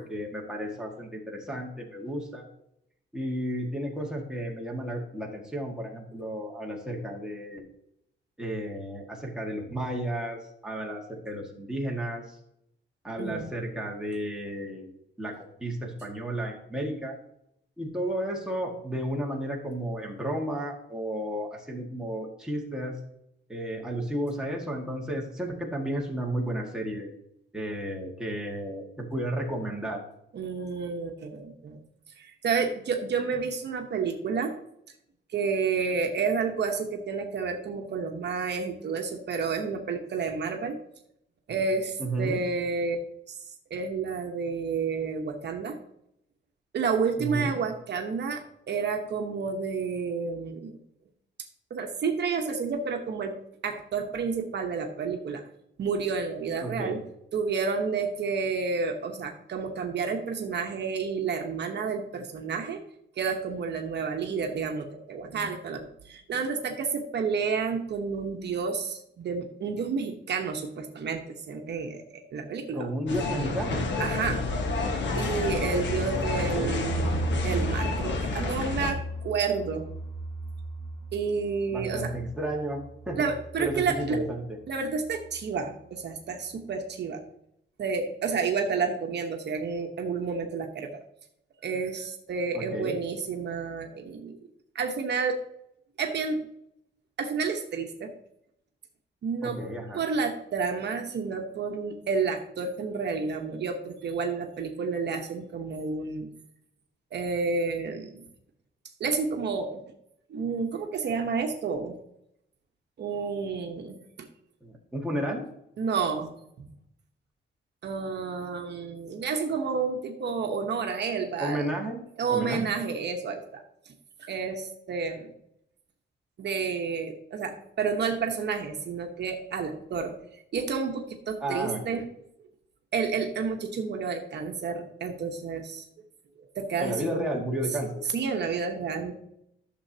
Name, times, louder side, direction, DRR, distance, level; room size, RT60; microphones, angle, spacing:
voice 1, 0.0-2.5 3.1-7.7 8.4-12.4 13.0-14.9 15.2-15.4 15.6-17.2 17.8-22.9 23.5-27.1 27.5-30.0 42.0-42.4 47.2-47.6 56.6-57.0 72.7-73.9 76.1-76.8 81.7-82.8 83.1-83.2 83.6-84.6 92.5-93.0 99.4-100.0 114.6-115.5 121.4-122.0 122.3-122.7 131.4-132.0 136.8-138.0, right 1 dB, 5° right, -2 dB, 1.8 m, -32 dB
voice 2, 13.2-13.5 30.3-31.8 32.2-34.5 35.3-40.8 41.5-43.4 43.7-45.7 46.7-50.8 51.7-53.3 53.6-55.4 55.8-57.0 57.3-62.8 63.2-72.9 74.0-74.4 75.1-77.2 77.4-79.9 81.1-82.1 83.2-84.2 84.7-87.2 87.8-91.0 91.6-94.4 94.7-95.4 96.0-96.4 97.2-98.1 99.2-99.6 99.9-106.3 107.1-108.2 109.0-109.8 110.3-112.0 113.0-114.3 115.8-116.3 116.6-116.7 117.8-121.7 122.2-123.6 124.2-125.3 126.4-130.1 130.5-132.0 132.9-135.8 136.5-137.3 138.1-139.1, right 5 dB, 60° right, 3 dB, 1.1 m, -30 dB
sound 1, 73.1-78.9, left 3 dB, 65° left, 1.4 m, -29 dB
sound 2, 75.1-84.3 84.6-84.7 84.9-85.4, right 1 dB, 30° left, 1.6 m, -36 dB
12.5 x 7.0 x 2.8 m, 0.76 s
wide cardioid pair, 170°, 20 cm